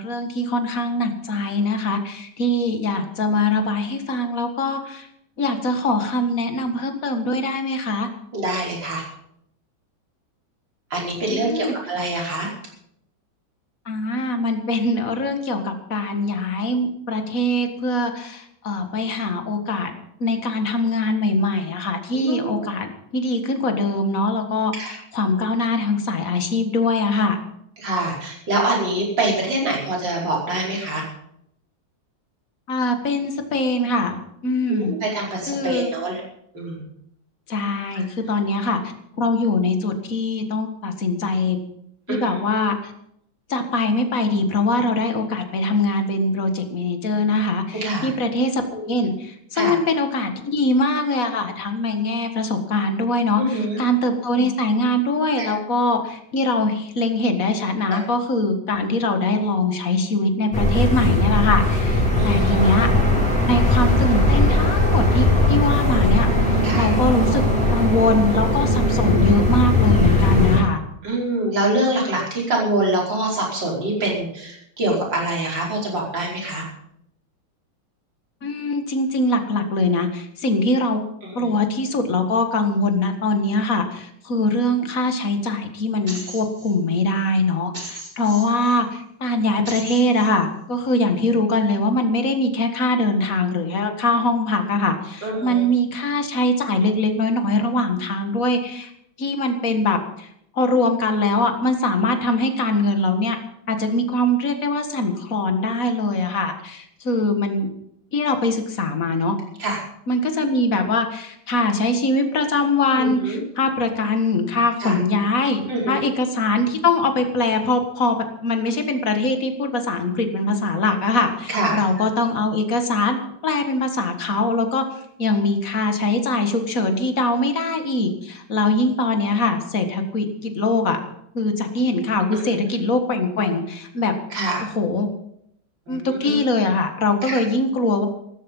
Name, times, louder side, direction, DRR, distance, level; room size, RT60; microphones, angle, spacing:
voice 1, 0.0-5.1 5.4-8.1 11.3-11.7 13.9-19.9 20.2-27.4 32.7-34.2 34.4-35.0 35.5-35.9 37.5-38.8 39.2-41.6 42.1-42.9 43.5-53.4 53.8-62.9 63.4-67.4 67.7-70.8 78.4-81.0 81.4-98.9 99.2-100.3 100.5-103.4 103.7-107.7 108.1-109.4 110.1-118.2 118.4-124.8 125.2-131.0 131.3-134.1 134.8-135.1 135.9-138.1, left 2 dB, 45° left, 6 dB, 2.1 m, -22 dB
voice 2, 8.3-9.0 10.9-12.5 22.1-22.7 24.8-25.0 27.8-31.1 34.7-36.2 36.5-36.8 37.9-38.0 42.1-42.4 47.7-48.1 49.6-49.8 53.4-53.8 55.4-55.5 57.9-58.0 62.1-62.7 66.6-66.9 71.0-76.7 81.2-81.5 95.2-95.6 109.6-109.8 112.9-113.4 114.8-115.0 115.7-116.1 121.5-122.1 132.3-132.6 134.3-134.7 135.9-136.4 137.2-137.4, right 1 dB, 60° right, -2 dB, 5.7 m, -25 dB
sound 1, 60.5-70.6, left 1 dB, 5° left, 5.5 m, -18 dB
sound 2, 86.1-86.7 87.7-88.7 89.6-90.3, right 1 dB, 30° right, 5.5 m, -36 dB
15.5 x 13.5 x 5.5 m, 0.73 s
omnidirectional pair, 2.2 m